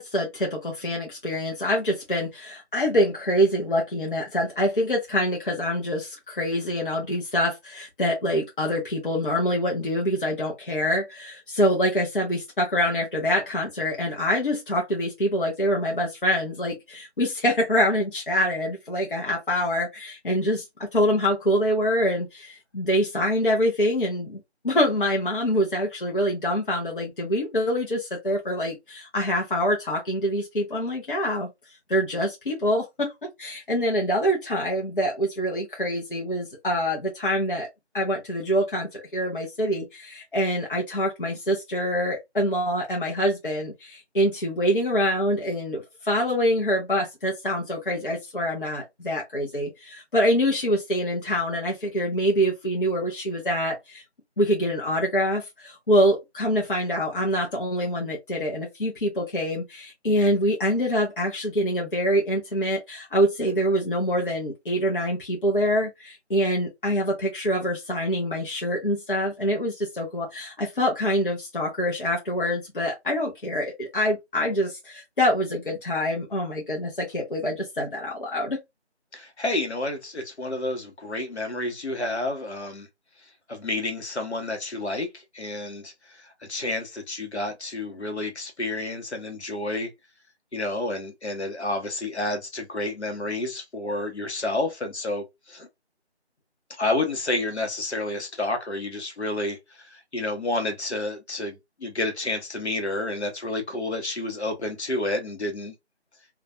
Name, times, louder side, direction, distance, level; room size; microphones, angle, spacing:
voice 1, 0.0-20.6 20.9-31.5 31.9-37.7 37.9-54.0 54.4-78.6, equal, 50° left, 0.7 m, -25 dB
voice 2, 79.1-82.9 83.5-89.9 90.5-95.7 96.8-105.7, left 2 dB, 70° left, 1.0 m, -30 dB
2.4 x 2.2 x 2.4 m
figure-of-eight pair, 170°, 34 cm